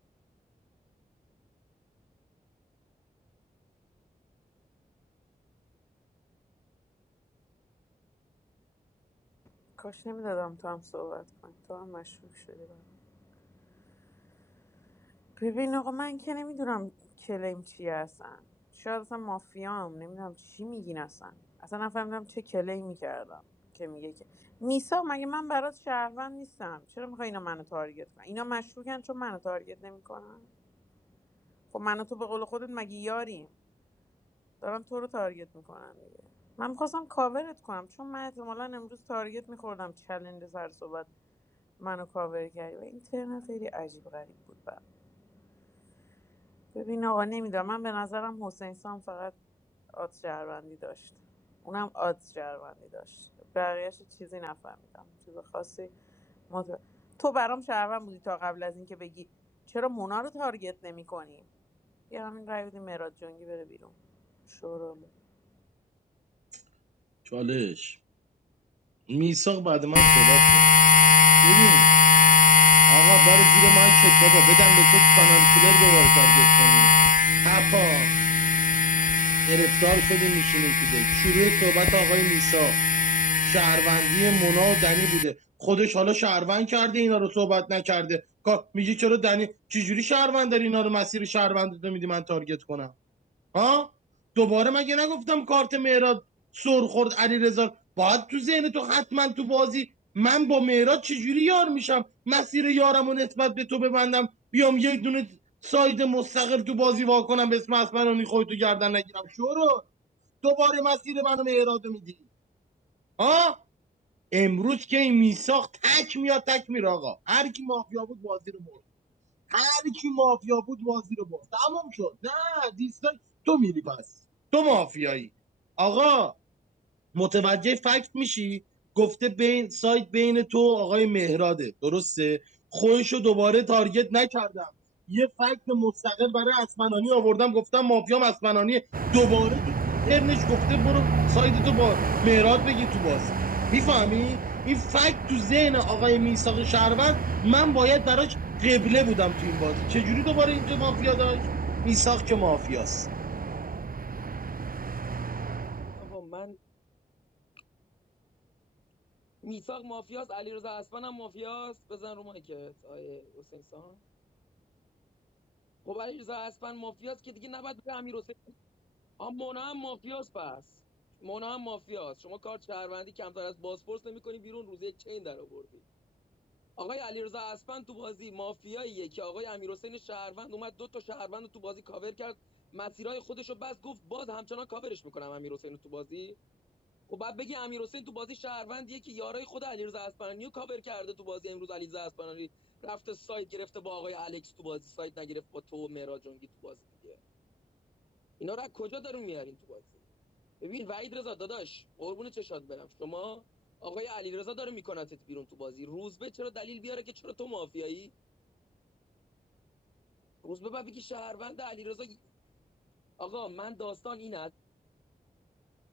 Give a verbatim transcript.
کاش نمیدادم تو هم صحبت کنی، تو هم مشکوک شدی برام. ببین آقا من که نمیدونم کلیم چیه اصلا، شاید اصلا مافیام، نمیدونم چی میگین اصلا اصلا نفهمیدم چه کلیمی کردم که میگه که میسا مگه من برات شهروند نیستم، چرا میخوای اینا منو تارگت کنن؟ اینا مشکوکن چون منو تارگت نمیکنن. خب من و تو به قول خودت مگه یاریم؟ دارن تو رو تارگت میکنن دیگه. من میخواستم کاورت کنم چون من احتمالاً امروز تارگت میخوردم، چالش سر صحبت منو کاور کردی و این ترن خیلی عجیب غریب بود برام. ببین آقا نمیدونم، من به نظرم حسین سام فقط آدز شهروندی داشت، اونم آدز شهروندی داشت، بقیه‌اش چیزی نفهمیدم، چیز خاصی مت... تو برام شهروند بودی تا قبل از اینکه بگی چرا مونا رو تارگت نمی‌کنی. یه همین رای بدیم مهراد جنگی بره بیرون. شوروله. چالش میساق بعد من صحبت کن. ببین آقا برو زیر مایکت بابا، بدم به تو کانال کولر دوباره تارگت کنی. تپا گرفتار شدیم میشینیم تو دک. شروع صحبت آقای میساق شهروندی مونا و دنی بوده، خودش حالا شهروند کرده اینا رو صحبت نکرده، میگه چرا دنی چجوری شهروند داری اینا رو مسیر شهروند رو میدی من تارگت کنم؟ ها دوباره مگه نگفتم کارت مهراد سر خورد علیرضا؟ باید تو ذهن تو حتما تو بازی من با مهراد چجوری یار میشم، مسیر یارم رو نسبت به تو ببندم، بیام یک دونه ساید مستقل تو بازی واکنم به اسم اسمرانی خودت تو گردن نگیرم؟ شورو دوباره مسیر منو مهراد رو میدی. ها امروز که این میساخت تک میاد تک میره آقا. هر کی مافیا بود بازی رو برد، هر کی مافیا بود بازی رو برد، تمام شد. نه دیستان تو میری، پس تو مافیایی. آقا متوجه فکت میشی؟ گفته بین سایت بین تو آقای مهراده، درسته؟ خودشو دوباره تارگت نکردم، یه فکت مستقل برای اسمنانی آوردم، گفتم مافیام اسمنانی، دوباره ترنش گفته برو سایت تو با مهراد بگی تو بازی. میفهمی؟ این فکت تو ذهن آقای میساق شهروند من باید براش قبله بودم تو این بازی. چجوری دوباره اینجا مافیا داشت؟ میساق که مافیاست. آقا من میساق مافیاست، علیرضا اصفهانی هم مافیاست. بزن رو مایکت آیه حسین سام. خب علیرضا اصفهانی مافیاست که دیگه نباید بگه امیر حسین. آ مونا هم مافیاست، پس مونا هم مافیاست. شما کارت شهروندی کمتر از بازپرس نمی‌کنی بیرون، روز یک چین در آوردی. آقای علیرضا اصفهانی تو بازی مافیاییه که آقای امیر حسین شهروند اومد دو تا شهروند رو تو بازی کاور کرد، مسیرهای خودش رو بس، گفت باز همچنان کاورش میکنم امیر حسین رو تو بازی. خب بعد بگی امیر حسین تو بازی شهروندیه که یارای خود علیرضا اصفهانی رو کاور کرده تو بازی. امروز علیرضا اصفهانی رفته سایت گرفته با آقای الکس تو بازی، سایت نگرفت با تو و مهراد جنگی تو بازی دیگه. اینا رو از کجا دارون میارین تو بازی؟ ببین وحید رضا داداش قربون چشات برم، شما آقای علیرضا داره میکنتت بیرون تو بازی. روزبه چرا دلیل بیاره که چرا تو مافیایی؟ روزبه بعد بگی شهروند علیرضا. آقا من داستان اینه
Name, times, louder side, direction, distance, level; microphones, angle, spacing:
voice 1, 9.8-12.8 15.4-18.4 18.7-21.4 21.7-23.4 23.7-30.5 31.7-33.5 34.6-36.1 36.6-41.0 41.8-44.3 44.7-44.8 46.7-49.3 49.9-51.1 51.6-53.3 53.5-56.0 56.5-56.8 57.2-59.3 59.7-61.4 62.1-63.9 64.5-65.1, left 1 dB, 15° left, 3.3 m, -36 dB
voice 2, 67.3-68.0 69.1-70.6 71.4-71.9 72.9-76.9 77.4-78.1 79.5-82.8 83.5-92.9 93.5-93.9 94.4-96.2 96.5-99.9 100.2-105.3 105.6-109.8 110.4-112.0 113.2-113.6 114.3-118.7 119.5-123.2 123.5-124.0 124.5-125.3 125.8-126.3 127.1-128.6 129.0-132.4 132.7-134.7 135.1-138.8 139.1-139.6 140.1-143.4 143.7-144.4 144.7-151.4 151.8-153.1, right 4 dB, 50° right, 0.8 m, -24 dB
sound 1, 70.0-85.2, left 5 dB, 55° left, 1.3 m, -18 dB
Car passing by, 138.9-156.1, right 5 dB, 65° right, 3.7 m, -29 dB
voice 3, 155.8-156.6 159.4-164.0 165.9-168.2 169.2-170.6 171.2-175.8 176.8-182.4 182.7-186.4 187.1-192.5 192.8-196.8 197.0-197.2 198.4-199.8 200.6-203.4 203.8-208.1 210.4-212.2 213.2-214.5, left 2 dB, 35° left, 5.3 m, -42 dB
wide cardioid pair, 85°, 16 cm